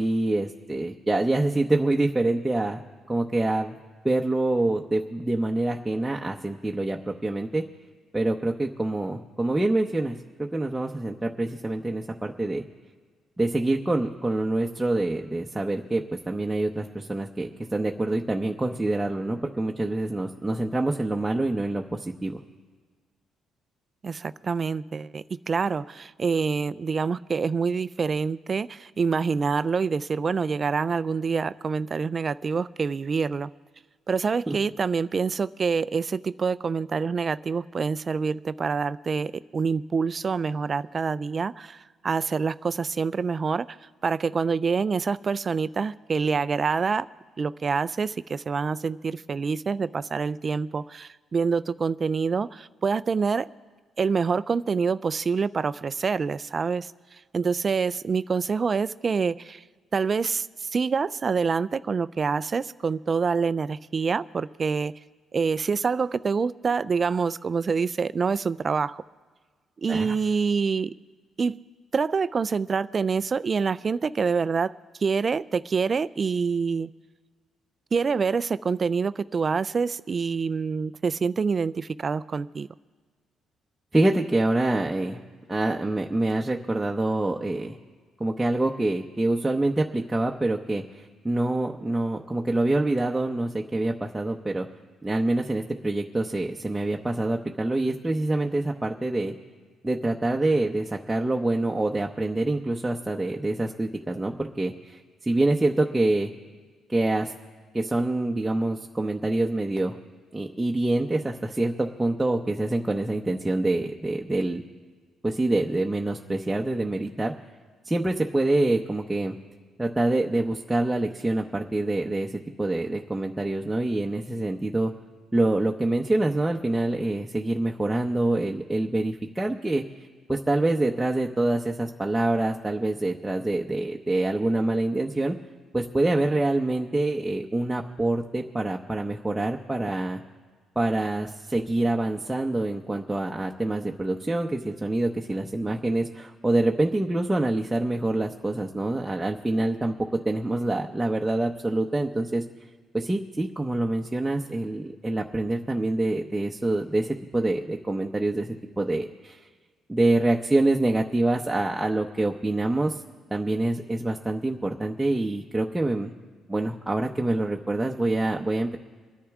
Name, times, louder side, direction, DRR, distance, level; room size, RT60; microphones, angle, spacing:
voice 1, 0.0-2.8 3.1-3.8 4.0-7.6 8.1-12.6 13.4-22.4 34.5-34.6 69.9-70.2 83.9-85.2 85.5-87.8 88.2-94.7 95.0-99.3 99.8-106.3 106.9-107.3 107.7-110.0 110.3-114.6 115.2-117.3 117.8-119.4 119.8-124.9 125.3-129.8 130.3-135.4 135.7-140.2 140.8-150.0 150.2-152.4 152.9-158.5 158.8-159.5 159.9-163.0 163.3-166.1 166.5-168.8, right 2 dB, 10° right, 0 dB, 0.9 m, -26 dB
voice 2, 24.0-33.5 34.1-47.1 47.4-53.5 54.0-59.6 59.9-64.9 65.3-69.0 69.8-70.9 71.4-71.6 71.9-74.7 75.0-76.9 77.9-82.7, right 5 dB, 40° right, 16 dB, 0.3 m, -26 dB
24.5 x 10.0 x 3.6 m, 1.5 s
cardioid pair, 90°, 0 cm